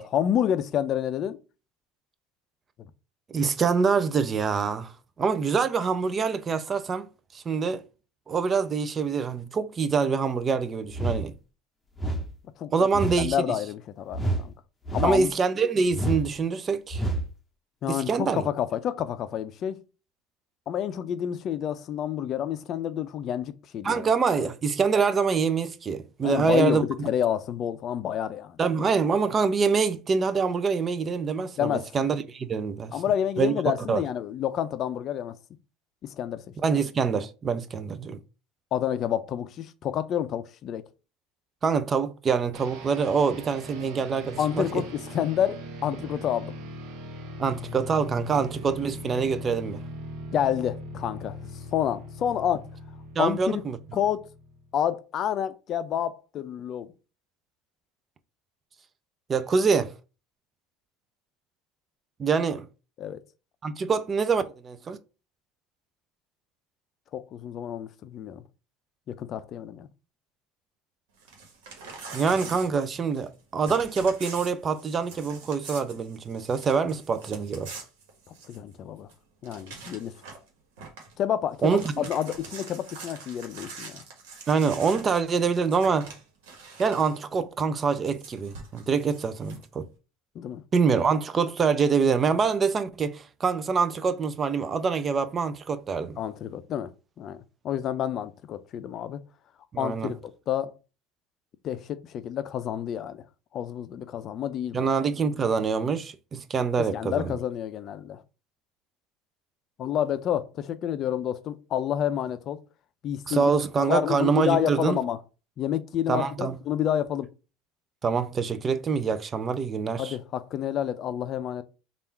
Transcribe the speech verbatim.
Hamburger İskender'e ne dedin? İskender'dir ya. Ama güzel bir hamburgerle kıyaslarsam şimdi o biraz değişebilir. Hani çok güzel bir hamburger gibi düşün hani. Çok O kötü zaman İskender de ayrı değişir. bir şey tabii kanka. Ama Ama ham- İskender'in de iyisini düşünürsek yani çok İskender kafa ya. kafaya, çok kafa kafaya bir şey. Ama en çok yediğimiz şeydi aslında hamburger. Ama İskender de çok yenecek bir şeydi Kanka ya. ama İskender her zaman yemeyiz ki. Bir de Ben her yerde bayılıyorum. Bir de tereyağısı bol falan bayar yani. Tabii, aynen ama kanka bir yemeğe gittiğinde hadi hamburger yemeye gidelim demezsin ama Demez. İskender yemeye gidelim Hamburger dersin. yemeğe gidelim Benim de o dersin de kadar. yani lokantada hamburger yemezsin. İskender seçtim. Bence İskender. Ben İskender diyorum. Adana kebap, tavuk şiş. Tokatlıyorum tavuk şişi direkt. Kanka tavuk yani tavukları o bir tane senin engelli arkadaşın var ya. Antrikot İskender. Antrikotu aldım. Antrikotu al kanka. Antrikotu biz finale götürelim mi? Geldi kanka. Son an. Son an. Şampiyonluk mu? Antrikot Adana kebaptır lo. Ya Kuzi. Yani Evet. antrikot ne zaman yedin en son? Çok uzun zaman olmuştur bilmiyorum. Yakın tarihte yemedim yani. Yani kanka şimdi Adana kebap yerine oraya patlıcanlı kebabı koysalardı benim için mesela. Sever misin patlıcanlı kebap? Patlıcan kebabı. Yani yenir. Kebap, kebap Onu adı, adı, içinde kebap bütün her şeyi yerim değilsin ya. yani onu tercih edebilirdim ama yani antrikot kanka sadece et gibi. Direkt et zaten antrikot. Değil mi? Bilmiyorum, antrikotu tercih edebilirim. Yani bana desen ki kanka sana antrikot mu ısmarlayayım Adana kebap mı, antrikot derdim. Antrikot değil mi? Aynen. O yüzden ben de antrikotçuydum abi. Aynen. Antrikot da dehşet bir şekilde kazandı yani. Az buzlu bir kazanma değil bu. Genelde kim kazanıyormuş? İskender hep İskender kazanıyor. kazanıyor genelde. Vallahi Beto teşekkür ediyorum dostum. Allah'a emanet ol. Bir Sağ isteğin olasın kanka, var mı? Bunu karnımı bir daha yapalım acıktırdın. ama. Yemek yiyelim Tamam harbiden. tamam. Bunu bir daha yapalım. Tamam, teşekkür ettim. İyi akşamlar, iyi günler. Hadi hakkını helal et. Allah'a emanet.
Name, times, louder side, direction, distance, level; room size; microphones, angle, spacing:
voice 1, 0.0-1.4 12.6-12.7 13.2-14.5 14.9-15.3 17.8-19.8 20.7-24.1 24.4-24.5 26.2-28.6 31.6-31.9 32.9-35.4 36.0-36.4 38.7-40.8 44.4-46.5 50.3-51.4 51.7-52.6 53.2-53.6 53.9-54.3 54.7-56.9 63.0-63.2 67.1-68.4 69.1-69.9 78.3-79.1 79.4-80.1 81.2-84.0 90.4-90.6 96.2-96.9 97.2-97.4 97.6-99.2 99.8-100.2 100.5-100.8 101.6-103.2 103.5-104.9 106.8-108.2 109.8-112.6 113.0-113.5 113.8-115.2 115.6-117.3 120.0-121.6, left 10 dB, 45° left, 0.4 m, -29 dB
voice 2, 3.3-4.9 5.2-7.1 7.3-7.8 8.3-11.3 12.7-13.4 15.0-17.0 17.9-18.5 23.8-26.8 28.6-33.0 33.4-33.5 33.9-34.0 36.6-38.2 41.6-44.8 47.4-49.8 53.1-53.8 59.3-59.9 62.2-62.7 63.6-65.0 72.1-77.7 81.6-82.1 84.5-86.1 86.8-89.9 90.7-96.2 99.7-100.1 104.7-107.4 113.3-115.0 116.1-116.5 118.0-120.2, right 5 dB, 30° right, 0.5 m, -25 dB
sound 1, 10.9-11.3 12.0-12.3 12.9-13.3 14.1-14.5 14.8-15.3 15.9-16.3 16.9-17.3, right 1 dB, 5° left, 0.9 m, -28 dB
sound 2, 42.5-54.7, left 1 dB, 65° right, 0.8 m, -40 dB
Crumpling crinkling / Tearing, 71.2-73.3 73.6-78.7 79.1-79.2 79.4-80.5 80.8-81.1 81.5-87.2 88.1-89.6, right 4 dB, 80° right, 1.2 m, -44 dB
3.4 x 2.4 x 4.4 m
supercardioid pair, 95°, 0 cm